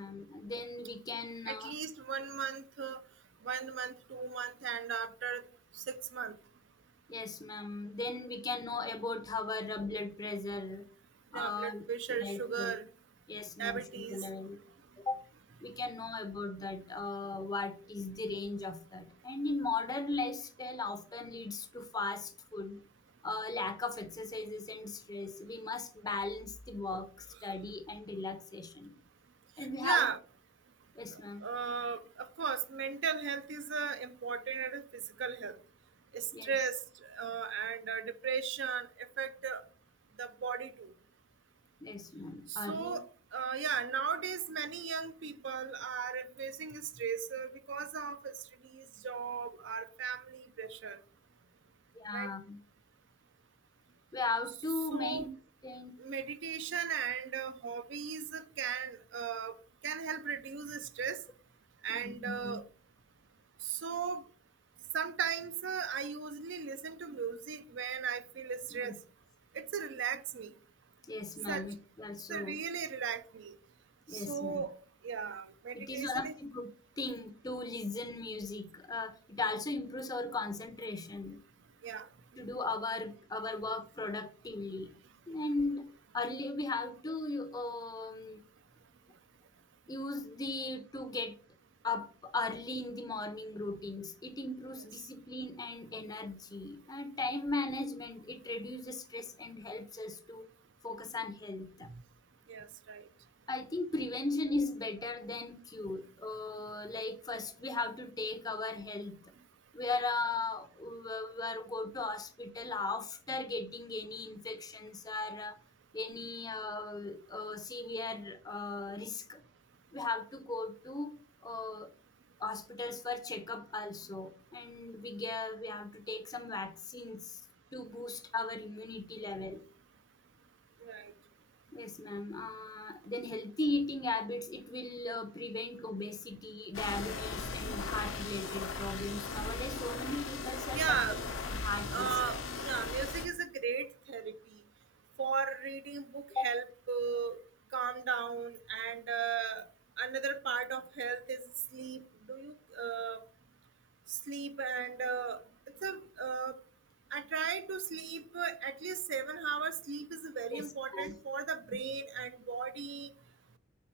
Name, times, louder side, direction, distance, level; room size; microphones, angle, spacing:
voice 1, 0.0-1.7 7.1-10.9 11.3-11.8 12.1-12.7 13.3-14.6 15.0-15.2 15.6-22.8 23.2-29.0 29.6-30.1 30.9-31.5 36.3-36.7 41.8-43.0 51.9-52.6 54.1-55.3 55.6-55.9 61.9-62.6 68.7-69.0 71.0-72.6 74.1-74.6 75.7-81.4 82.4-84.9 85.3-85.9 86.1-88.4 89.9-91.4 91.8-100.5 100.8-101.9 103.5-109.2 109.7-115.6 115.9-119.4 119.9-121.9 122.4-127.4 127.7-129.6 131.7-142.1 146.3-146.5 160.5-160.6 160.9-161.1, left 3 dB, 20° left, 0.5 m, -38 dB
voice 2, 1.5-3.0 3.4-5.4 5.7-6.4 11.3-12.9 13.6-14.2 29.8-30.2 31.1-35.6 36.1-39.6 40.2-40.9 42.5-43.1 43.3-48.3 48.7-51.0 52.1-52.3 54.9-55.3 56.0-59.6 59.8-61.2 61.8-62.7 63.6-64.2 64.9-69.0 69.5-70.5 71.5-71.7 72.3-73.6 74.1-74.7 75.0-76.3 81.8-82.1 102.5-103.0 130.8-131.1 140.7-141.2 141.9-144.3 145.2-147.4 147.7-149.6 150.0-151.5 151.7-153.2 154.1-155.4 155.8-156.5 157.1-163.1, right 6 dB, 60° right, 0.5 m, -36 dB
sound 1, 136.7-143.3, left 4 dB, 75° left, 0.9 m, -38 dB
5.5 x 4.0 x 4.3 m
head